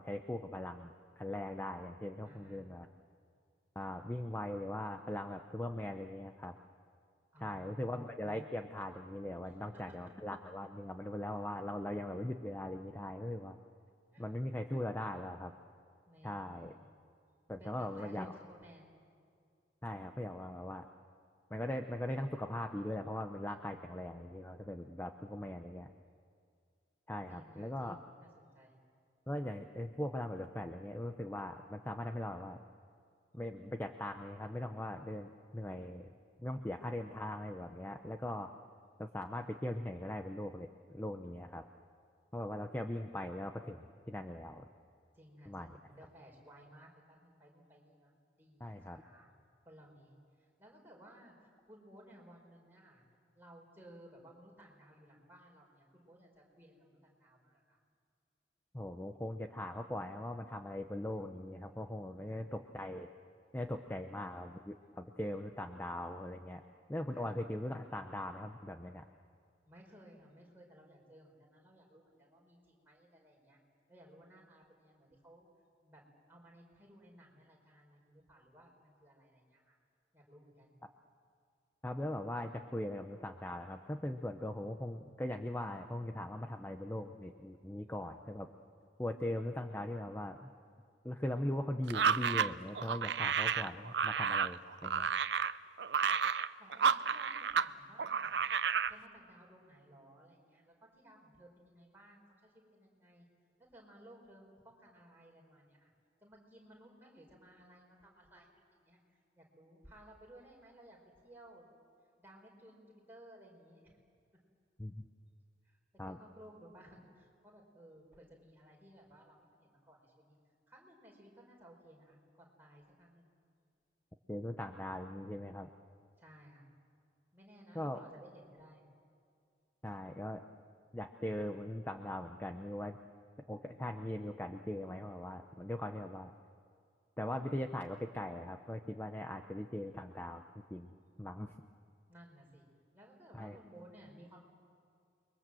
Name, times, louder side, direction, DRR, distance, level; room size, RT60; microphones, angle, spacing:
voice 1, 0.0-2.9 3.8-6.6 7.4-13.6 14.2-15.5 16.2-16.7 17.5-18.3 19.8-20.9 21.5-25.9 27.1-28.0 29.3-32.6 33.3-36.1 36.4-38.5 39.0-41.6 42.3-44.7 45.5-45.8 48.6-49.0 58.7-63.1 63.5-66.6 66.9-69.0 81.8-88.5 89.0-90.5 91.0-95.1 114.8-115.0 116.0-116.2 124.3-125.7 127.7-128.0 129.8-130.4 130.9-133.0 133.5-136.3 137.2-141.5 143.3-143.6, left 1 dB, 10° left, 5 dB, 0.7 m, -40 dB
voice 2, 2.2-2.6 7.3-8.0 9.4-9.6 14.1-14.3 16.1-16.8 17.6-18.9 27.3-28.8 45.1-49.3 49.6-53.0 53.3-57.8 62.1-62.4 67.1-67.3 69.7-73.6 73.9-75.5 75.8-76.0 76.3-79.7 80.1-80.8 96.6-98.3 98.9-103.3 103.6-105.9 106.2-111.7 112.2-113.9 115.6-115.8 116.0-120.4 120.7-123.3 126.2-126.7 127.3-128.8 142.1-142.7 142.9-144.4, right 1 dB, 10° right, -2 dB, 5.0 m, -59 dB
sound 1, 91.9-97.7 98.0-98.9, right 7 dB, 65° right, 0.6 m, -31 dB
29.5 x 22.5 x 7.7 m, 2.2 s
head